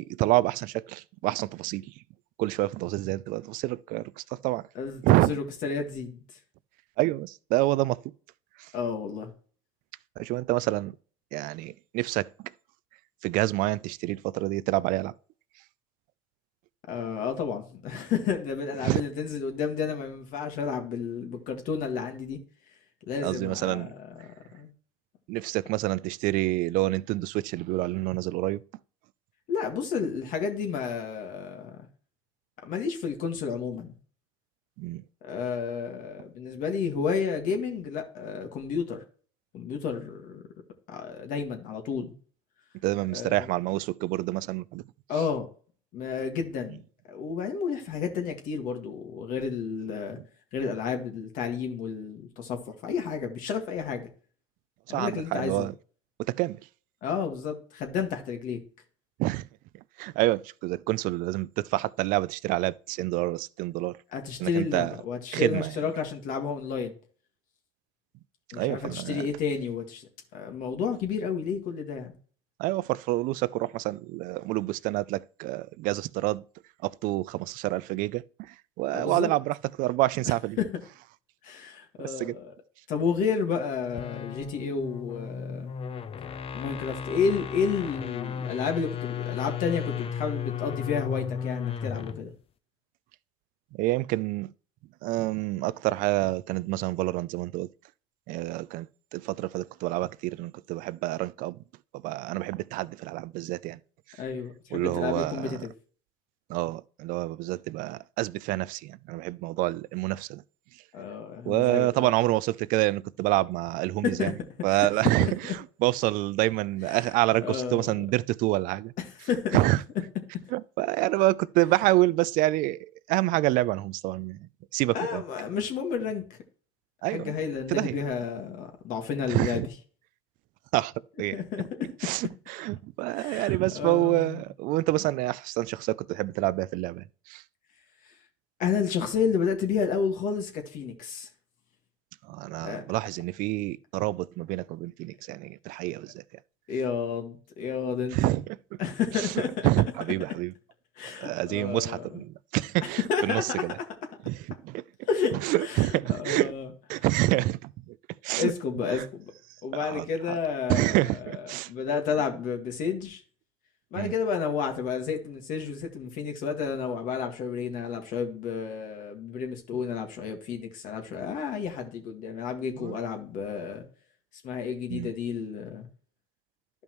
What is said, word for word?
يطلعوا باحسن شكل واحسن تفاصيل كل شويه في التفاصيل زي تبقى تفاصيل روك ستار طبعا. تفاصيل روك ستار تزيد. ايوه بس ده هو ده مطلوب. اه والله. شوف انت مثلا يعني نفسك في جهاز معين تشتريه الفتره دي تلعب عليه العاب؟ اه, آه طبعا. ده من الالعاب اللي بتنزل قدام دي انا ما ينفعش العب بالكرتونه اللي عندي دي. لازم قصدي مثلا آه... نفسك مثلا تشتري لو نينتندو سويتش اللي بيقولوا عليه انه نازل قريب؟ لا بص الحاجات دي ما ماليش في الكونسول عموما. آه بالنسبه لي هوايه جيمنج لا آه كمبيوتر كمبيوتر دايما على طول. انت دايما مستريح آه مع الماوس والكيبورد مثلا؟ اه جدا. وبعدين مريح في حاجات تانية كتير برضو غير غير الالعاب، التعليم والتصفح في اي حاجه، بيشتغل في اي حاجه صح اللي انت عايزه متكامل. اه بالظبط، خدام تحت رجليك. ايوه مش كده الكونسول لازم تدفع حتى اللعبه تشتري عليها ب تسعين دولار ولا ستين دولار هتشتري انت وهتشتري اشتراك عشان تلعبها اونلاين. ايوه هتشتري ايه تاني وهتشتري موضوع كبير قوي. ليه كل ده يعني؟ ايوه وفر فلوسك وروح مثلا مول البستان هات لك جهاز استيراد اب تو خمستاشر ألف جيجا واقعد العب براحتك أربعة وعشرين ساعه في اليوم. بس كده. طب وغير بقى جي تي اي وماينكرافت ايه ايه الالعاب اللي كنت العاب تانية كنت بتحاول بتقضي فيها هوايتك يعني انك تلعب وكده؟ هي يمكن اكتر حاجه كانت مثلا فالورانت زي ما انت قلت. كانت الفتره اللي فاتت كنت بلعبها كتير لان كنت بحب رانك اب. انا بحب التحدي في الالعاب بالذات يعني. ايوه واللي هو اه اللي هو بالذات تبقى اثبت فيها نفسي يعني. انا بحب موضوع المنافسه ده. وطبعا عمري ما وصلت كده لان كنت بلعب مع الهوميز يعني. فبوصل دايما اعلى رانك وصلت مثلا ديرت اتنين ولا حاجه. فانا بقى كنت بحاول بس يعني اهم حاجه اللعب عنهم طبعا. سيبك آه مش مهم الرانك. أيوة. حاجه هايله اللي بيها ضعفنا اللعبي. يعني بس فهو وانت مثلا احسن شخصيه كنت تحب تلعب بيها في اللعبه؟ انا الشخصيه اللي بدات بيها الاول خالص كانت فينيكس. انا بلاحظ ان في ترابط ما بينك وبين فينيكس يعني في الحقيقه بالذات يعني. ياض ياض انت. حبيبي حبيبي زي مسحه في النص كده. اسكت بقى اسكت بقى. وبعد كده بدات العب بسيج. بعد كده بقى نوعت بقى زهقت من سيج وزهقت من فينيكس وقت انوع بقى العب شويه برينا العب شويه بريمستون العب شويه بفينيكس العب شويه آه اي حد يجي قدامي العب جيكو العب اسمها ايه الجديده دي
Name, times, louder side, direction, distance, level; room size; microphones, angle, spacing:
voice 1, 0.0-1.9 2.4-4.6 5.0-5.3 7.0-8.0 8.6-8.7 10.2-11.0 11.3-12.3 13.2-15.1 18.8-19.0 23.2-23.9 25.3-28.6 34.8-35.0 42.8-44.8 54.9-55.7 56.2-56.6 59.2-59.5 60.0-64.0 64.4-64.9 65.3-65.7 68.5-69.3 72.6-76.4 76.8-80.6 82.0-82.4 93.7-94.5 95.0-97.7 98.3-98.9 99.1-101.6 101.9-103.8 104.7-105.7 106.5-110.4 111.4-114.3 114.6-115.5 115.8-118.9 119.5-119.8 120.5-125.2 127.0-127.3 127.7-128.0 129.3-129.7 130.7-130.9 131.2-131.4 132.0-137.4 142.3-146.2 148.1-148.6 149.1-149.3 149.6-150.5 151.2-153.7 154.3-154.8 155.3-156.5 156.9-158.0 158.2-158.5 158.9-159.1 159.8-160.1 160.7-161.7 163.9-164.1 172.8-173.0 174.9-175.1, right 18 dB, 65° right, 0.4 m, -27 dB
voice 2, 5.3-6.2 8.7-9.3 16.9-22.4 23.1-24.1 24.5-24.7 29.5-31.9 32.6-33.9 35.2-39.0 39.5-40.4 40.9-42.1 43.1-43.4 45.1-45.5 45.9-50.2 50.5-54.1 54.9-55.7 57.0-58.6 64.1-66.9 68.5-72.2 78.9-79.3 81.4-82.5 82.9-85.7 86.5-92.3 104.2-105.7 110.9-112.1 114.0-114.3 114.7-114.9 115.2-115.5 116.9-117.0 117.4-117.9 119.2-119.6 124.9-126.2 127.1-129.6 131.3-131.9 133.1-134.4 138.6-141.3 142.6-142.8 146.7-148.3 148.8-149.7 151.0-152.2 153.1-153.7 155.1-156.7 156.9-157.0 158.4-159.3 159.6-163.2 163.9-173.8 174.4-175.9, left 6 dB, 60° left, 1.8 m, -31 dB
sound 1, 83.8-92.3, left 8 dB, 40° left, 0.7 m, -35 dB
11.5 x 5.4 x 3.1 m
supercardioid pair, 85°, 15 cm